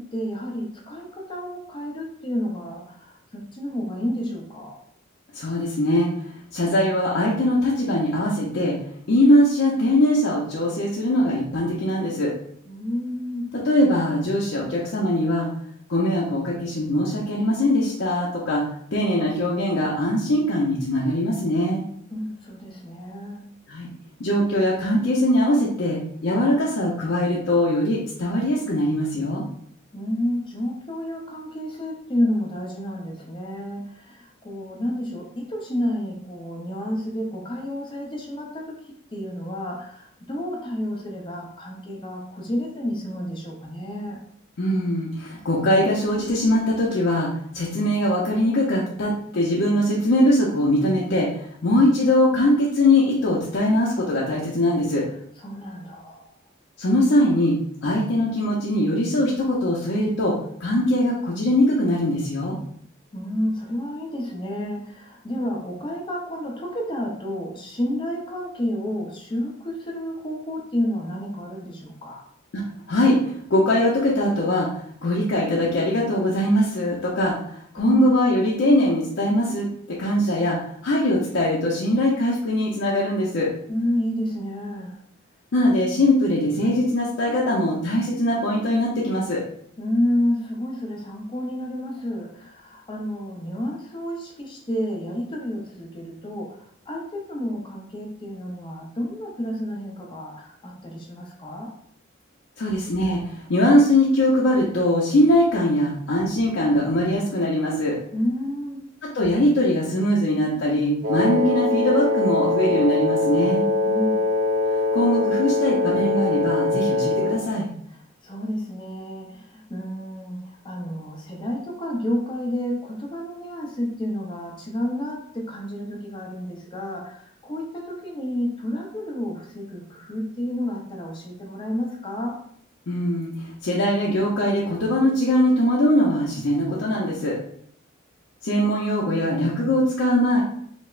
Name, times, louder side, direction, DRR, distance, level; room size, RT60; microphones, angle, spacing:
voice 1, 0.0-4.8 12.7-13.5 22.1-23.4 29.9-44.2 55.4-56.3 63.1-72.2 77.8-78.0 83.7-85.0 89.8-101.7 108.1-108.8 113.8-114.2 118.2-132.4, left 1 dB, 25° left, 0 dB, 0.6 m, -30 dB
voice 2, 5.3-6.1 6.5-8.7 9.1-12.3 13.6-15.5 15.9-18.6 18.9-21.8 23.7-23.9 24.2-29.4 44.6-47.3 47.5-55.0 56.8-57.5 57.8-62.6 72.5-72.6 72.9-74.7 75.0-83.5 85.5-89.4 102.6-108.0 109.0-113.6 114.9-117.7 132.9-137.4 138.4-140.4, left 1 dB, 70° left, -5 dB, 0.6 m, -21 dB
Wind instrument woodwind instrument, 111.0-117.5, left 2 dB, 40° right, 0.4 m, -22 dB
5.0 x 2.1 x 2.4 m, 0.66 s
head